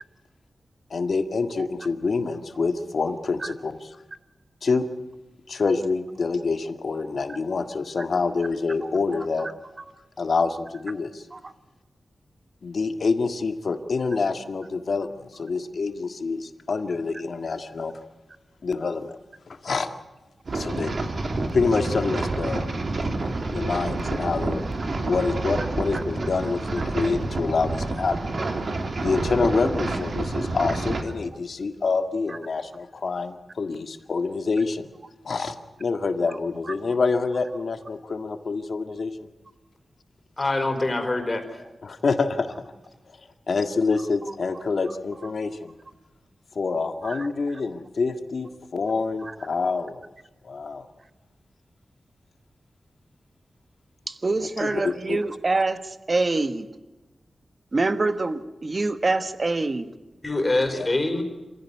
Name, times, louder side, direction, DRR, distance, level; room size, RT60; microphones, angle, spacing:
voice 1, 0.9-4.0 4.6-4.9 5.5-9.5 10.2-11.2 12.6-17.9 18.6-19.2 19.5-19.9 20.5-20.9 21.5-22.6 23.5-24.6 25.0-28.2 29.0-34.9 35.2-35.6 35.8-39.3 41.8-42.5 43.5-45.7 46.6-50.0 50.4-50.9 54.4-55.2 60.7-60.9, left 4 dB, 65° left, 7 dB, 1.8 m, -26 dB
sound 1, 20.5-31.0, right 2 dB, 55° right, 2.8 m, -28 dB
voice 2, 40.4-41.4 60.2-61.2, left 2 dB, 30° left, 6 dB, 4.4 m, -24 dB
voice 3, 54.1-56.6 57.7-59.9, right 3 dB, 40° right, 10 dB, 1.5 m, -25 dB
27.5 x 15.5 x 9.7 m, 1.1 s
wide cardioid pair, 85°, 0 cm